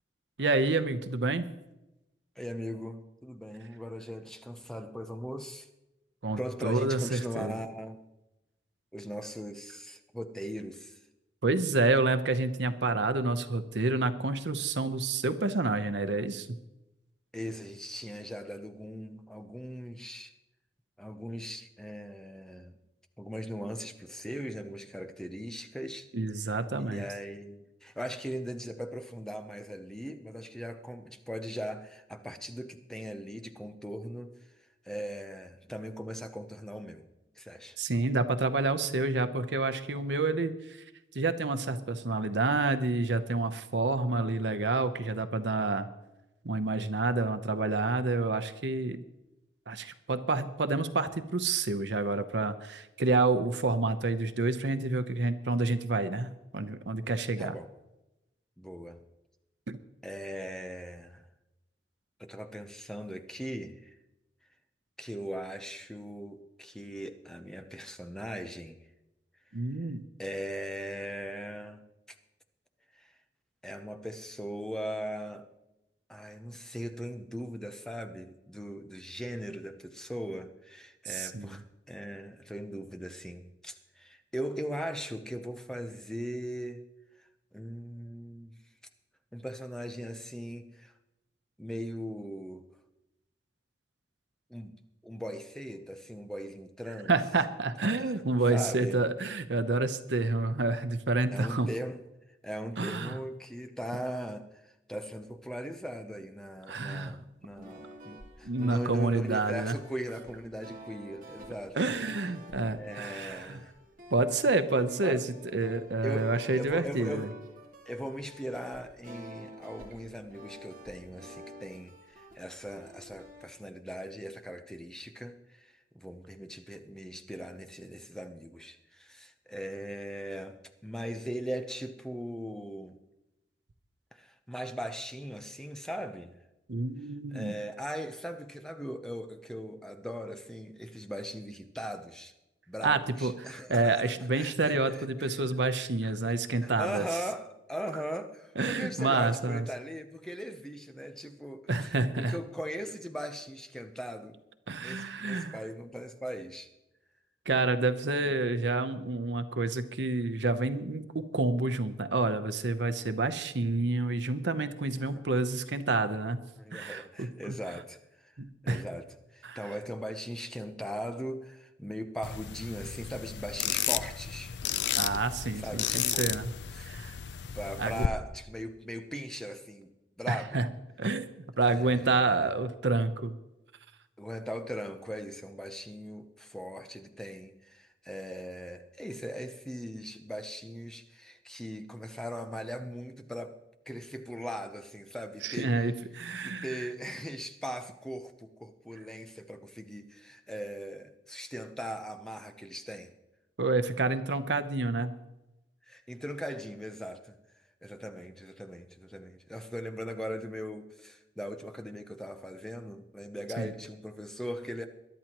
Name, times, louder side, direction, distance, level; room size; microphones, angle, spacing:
voice 1, 0.4-1.5 6.2-7.6 11.4-16.5 26.1-27.0 37.8-40.8 41.1-45.9 46.4-49.0 49.7-57.5 59.7-59.8 69.5-70.0 81.1-81.6 97.1-101.7 102.8-103.1 106.7-107.1 108.4-109.8 111.8-113.6 114.1-115.2 115.5-117.3 136.7-137.5 142.8-147.1 148.6-149.7 151.7-152.4 154.7-155.6 157.5-166.4 166.7-167.6 168.4-168.8 169.4-169.6 175.0-176.5 176.8-177.2 177.8-178.1 180.3-180.7 181.0-183.4 195.4-196.8 203.6-205.1 213.6-213.7, right 3 dB, 85° right, 0.8 m, -29 dB
voice 2, 2.4-5.7 6.4-8.0 8.9-11.0 17.3-20.3 21.0-22.8 23.2-26.1 26.9-34.3 34.8-37.1 37.4-37.8 57.4-57.7 58.6-59.0 60.0-61.2 62.2-64.0 65.0-68.8 70.2-71.9 72.9-73.1 73.6-75.5 76.1-86.8 87.2-87.3 87.5-88.5 89.3-90.9 91.6-92.8 94.5-97.1 97.9-98.1 98.5-99.0 101.3-102.0 102.4-111.8 112.7-113.7 115.0-115.3 116.0-117.3 117.9-133.0 134.1-136.4 137.3-142.3 142.7-145.4 145.8-146.3 146.6-154.4 154.8-156.7 164.9-165.2 166.6-168.3 168.6-174.6 175.6-176.9 177.5-179.9 180.2-180.6 181.6-182.6 184.2-193.6 193.9-195.9 196.4-203.1 205.9-207.4 207.8-214.9, equal, 5° left, 0.7 m, -40 dB
sound 1, 107.5-123.5, equal, 50° right, 2.1 m, -49 dB
sound 2, 172.2-178.1, left 10 dB, 80° left, 0.5 m, -33 dB
22.0 x 11.5 x 3.0 m
head